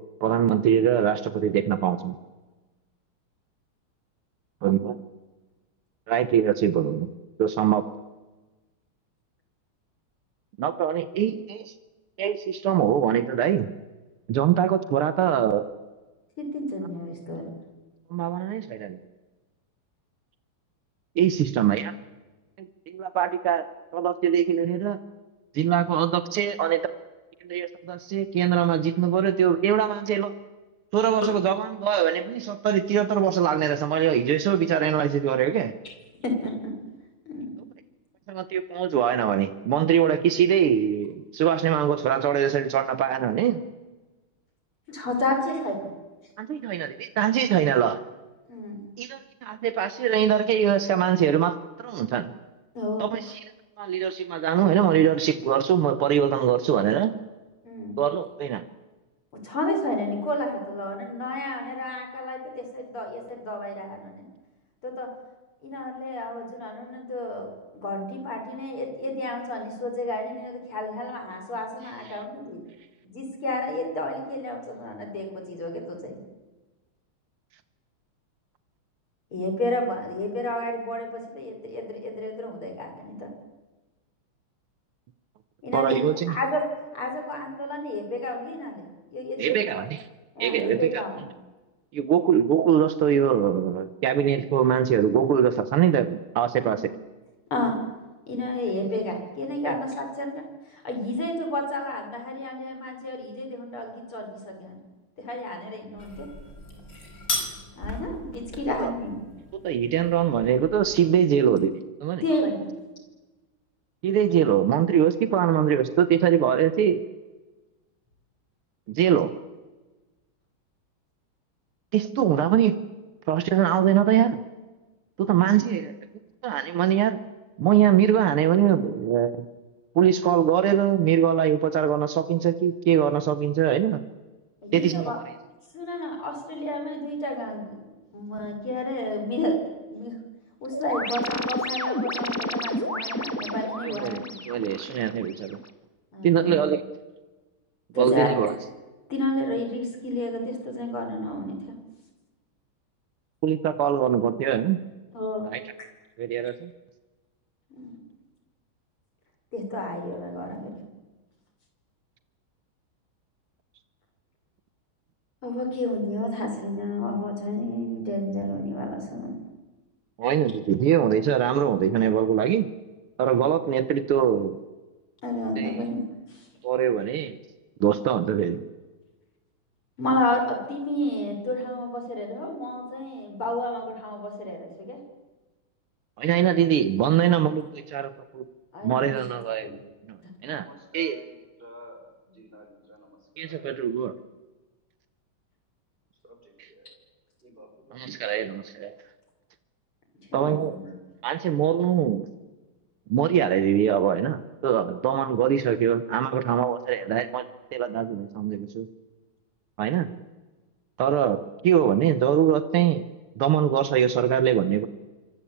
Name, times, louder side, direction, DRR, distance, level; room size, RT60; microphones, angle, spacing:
voice 1, 0.2-2.2 4.6-5.0 6.1-7.1 7.4-7.8 10.6-11.6 12.2-13.7 14.3-15.7 18.1-19.0 21.2-21.9 22.6-23.7 23.9-25.0 25.5-26.8 27.4-30.3 30.9-35.7 38.3-43.6 46.4-48.0 49.0-52.3 53.0-53.4 53.8-57.1 58.0-58.6 85.7-86.4 89.4-90.1 90.4-91.0 91.9-96.9 99.6-99.8 108.8-108.9 109.6-111.7 112.0-112.2 114.0-117.0 118.9-119.3 121.9-122.8 123.3-124.4 125.2-126.0 126.4-127.2 127.6-129.4 130.0-134.0 134.7-135.1 143.8-145.6 146.2-146.8 148.0-148.5 153.4-154.8 155.5-155.6 156.2-156.7 170.2-172.7 173.2-174.6 175.6-175.7 176.6-177.4 177.8-178.6 186.2-188.5 188.8-189.7 190.1-190.2 190.4-190.7 190.9-191.2 193.4-194.1 197.9-199.0 200.3-200.8 201.2-202.3 203.1-207.4 207.7-208.9 209.8-210.1 211.0-211.4 211.6-213.1 213.4-214.9, right 10 dB, 85° right, 12 dB, 2.0 m, -23 dB
voice 2, 16.4-17.5 31.2-31.3 35.8-35.9 36.2-36.7 37.3-37.5 44.9-45.9 48.5-48.8 52.7-53.2 57.6-57.9 59.4-64.2 64.8-65.1 65.6-67.5 67.7-72.6 73.0-76.2 79.3-83.3 85.6-86.6 86.9-89.9 90.3-91.2 96.7-96.9 97.5-97.8 98.3-104.8 105.2-106.3 107.8-109.2 111.4-111.5 112.2-112.6 125.2-125.5 134.6-135.2 135.7-137.8 138.1-139.6 139.9-140.2 140.6-144.4 146.1-146.7 147.9-148.4 149.1-151.6 155.1-155.6 157.7-158.0 159.5-160.7 165.4-169.4 175.2-176.0 176.3-176.5 180.0-185.0 187.2-187.4 188.7-189.3 189.6-189.7 200.1-200.9, left 1 dB, 80° left, 4 dB, 6.7 m, -31 dB
sound 1, 106.0-111.0, left 2 dB, 40° left, 6.3 m, -37 dB
sound 2, 140.7-145.7, left 1 dB, 10° left, 1.7 m, -31 dB
voice 3, 190.4-193.7 196.2-197.0 197.4-198.0, equal, 25° right, 3 dB, 6.8 m, -50 dB
26.5 x 24.5 x 8.7 m, 1.2 s
omnidirectional pair, 2.3 m